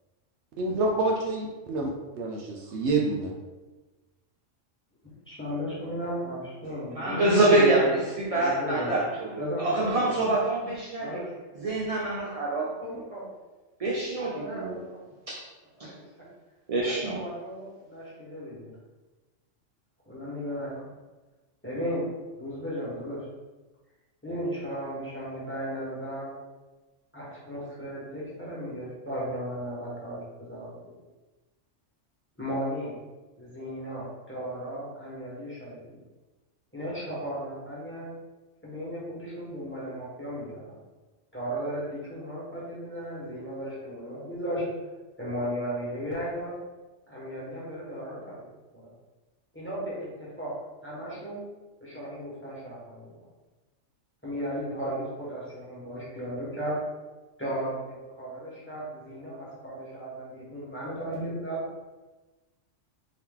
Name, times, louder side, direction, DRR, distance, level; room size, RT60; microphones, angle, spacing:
voice 1, 0.6-3.4, right 2 dB, 70° right, 0 dB, 0.9 m, -28 dB
voice 2, 5.3-7.9 8.4-9.0 9.4-10.3 11.0-11.3 12.8-13.3 14.1-15.0 16.8-18.7 20.1-20.9 21.6-22.1 22.4-23.3 24.2-26.3 27.1-31.0 32.4-32.9 33.4-36.0 36.7-38.1 38.6-40.8 41.3-44.7 45.2-46.5 47.1-48.4 48.7-48.9 49.5-50.5 50.8-51.4 51.8-53.2 54.2-56.8 57.4-61.6, equal, 10° left, -8 dB, 1.3 m, -35 dB
voice 3, 6.9-11.2 11.6-12.8 13.8-14.8 15.3-15.5 15.8-15.9 16.7-17.2, right 2 dB, 45° right, -5 dB, 0.4 m, -25 dB
3.8 x 3.0 x 3.6 m, 1.2 s
omnidirectional pair, 1.3 m